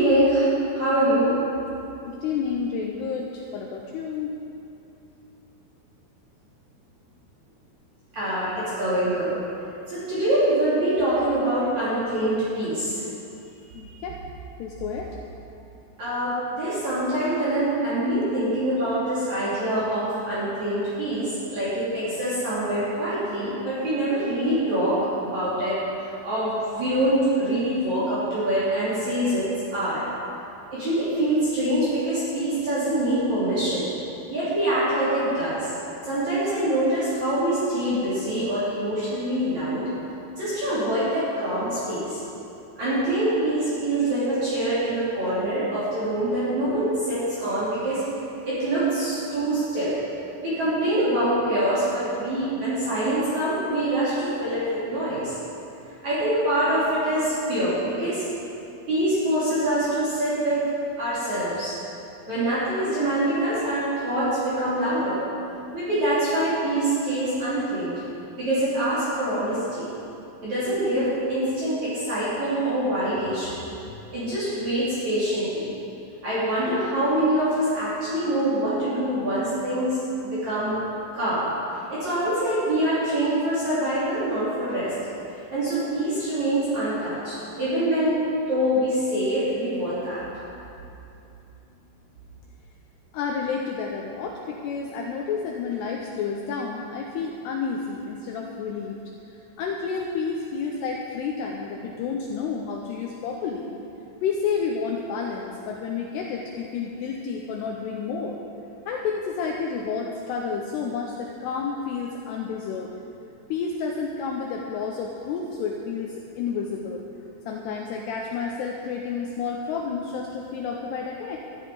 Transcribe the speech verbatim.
Hey, how are you? Good evening, doing good. What about you? Uh, it's going good. So today we'll be talking about unclaimed peace. Okay, please go ahead. Uh, there's sometimes when I'm, I've been thinking about this idea of unclaimed peace, like it exists somewhere quietly, but we never really talk about it, or we don't really walk up to it and says it's our. It really feels strange because peace doesn't need permission, yet we act like it does. Sometimes I notice how we stay busy or emotionally loud just to avoid that calm space. Unclaimed peace feels like a chair in a corner of the room that no one sits on because it looks too still. We complain about chaos, but we, when silence comes, we rush to fill it with noise. I think part of it is fear because peace forces us to sit with ourselves. When nothing is demanding us, our thoughts become louder. Maybe that's why peace stays unclaimed, because it asks for honesty. It doesn't give instant excitement or validation. It just waits patiently. I wonder how many of us actually know what to do once things become calm. It's almost like we are trained for survival, not for rest. And so peace remains untouched, even when though we say it, we want that. I relate to that a lot because I've noticed that when life slows down, I feel uneasy instead of relieved. Unclaimed peace feels like free time that we don't know how to use properly. We say we want balance, but when we get it, we feel guilty for not doing more. I think society rewards struggle so much that calm feels undeserved. Peace doesn't come with applause or proof, so it feels invisible. Sometimes I catch myself creating small problems just to feel occupied again.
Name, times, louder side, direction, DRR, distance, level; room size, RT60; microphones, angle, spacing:
voice 1, 0.0-1.4 8.1-9.3 9.9-13.0 16.0-29.5 29.7-30.0 30.7-33.8 34.3-35.7 36.0-39.8 40.4-42.2 42.8-48.0 48.5-50.0 50.4-55.3 56.0-58.2 58.9-60.6 61.0-61.7 62.3-65.2 65.7-67.9 68.4-69.9 70.4-73.6 74.1-75.7 76.2-80.7 81.1-81.5 81.9-84.9 85.5-87.3 87.6-88.1 88.5-90.2, right 1 dB, 40° right, -11 dB, 3.8 m, -24 dB
voice 2, 2.0-4.4 12.8-12.9 13.5-14.2 14.6-15.1 93.1-99.0 99.6-103.8 104.2-108.4 108.9-112.9 113.5-117.1 117.5-121.4, left 5 dB, 80° left, 0 dB, 2.4 m, -30 dB
12.5 x 12.0 x 5.0 m, 2.8 s
omnidirectional pair, 5.5 m